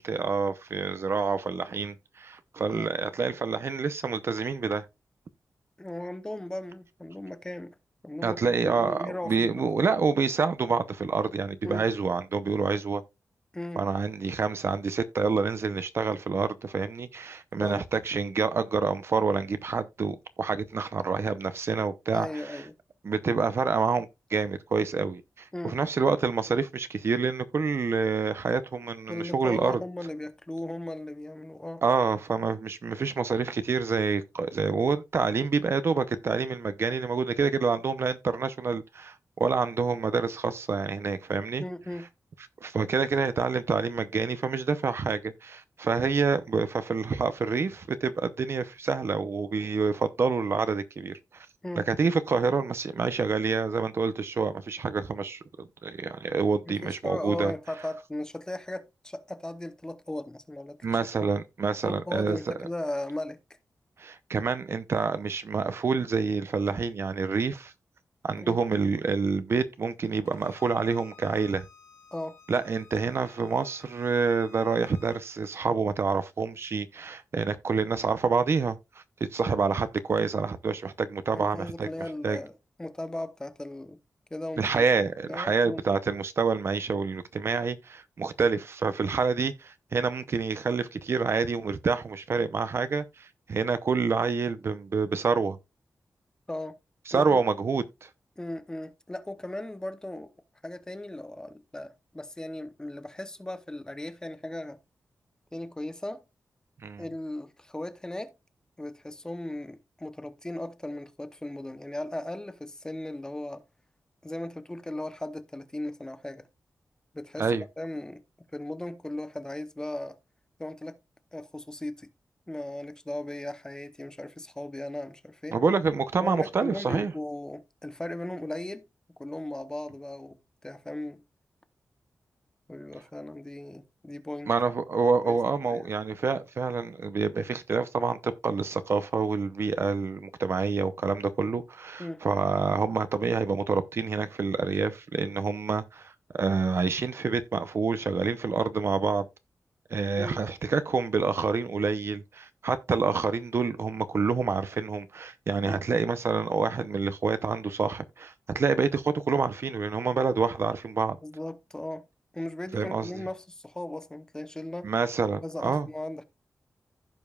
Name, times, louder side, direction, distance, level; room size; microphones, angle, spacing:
voice 1, 0.0-4.8 8.2-13.0 13.8-22.6 23.0-29.8 31.8-41.6 42.6-51.5 51.8-57.5 60.8-62.5 64.0-67.7 68.2-71.7 72.5-78.8 79.2-81.9 82.2-82.4 84.6-95.6 97.1-98.1 106.8-107.0 117.4-117.6 125.5-127.1 134.5-149.3 149.9-161.2 162.7-163.2 164.8-165.9, right 5 dB, 50° right, 0.7 m, -27 dB
voice 2, 5.8-7.7 8.0-9.8 11.6-11.9 13.5-13.8 17.6-17.8 22.1-22.7 25.5-25.8 29.1-31.8 41.6-42.1 51.6-51.8 56.7-60.8 61.8-63.4 68.4-68.6 72.1-72.4 81.3-82.5 82.8-84.0 84.3-84.8 85.3-85.8 96.5-96.8 97.1-97.4 98.4-100.3 100.6-104.8 105.5-106.2 107.0-108.3 108.8-113.6 114.2-116.5 117.1-118.2 118.5-120.2 120.6-121.0 121.3-122.1 122.5-125.6 126.2-128.8 129.2-131.2 132.7-134.5 135.2-135.9 142.0-142.2 150.2-150.4 155.6-155.8 161.2-162.0 162.3-164.9 165.4-166.2, left 1 dB, 10° left, 0.8 m, -37 dB
Bowed string instrument, 70.3-75.2, left 5 dB, 60° left, 2.4 m, -54 dB
15.5 x 5.2 x 2.4 m
wide cardioid pair, 175°, 6 cm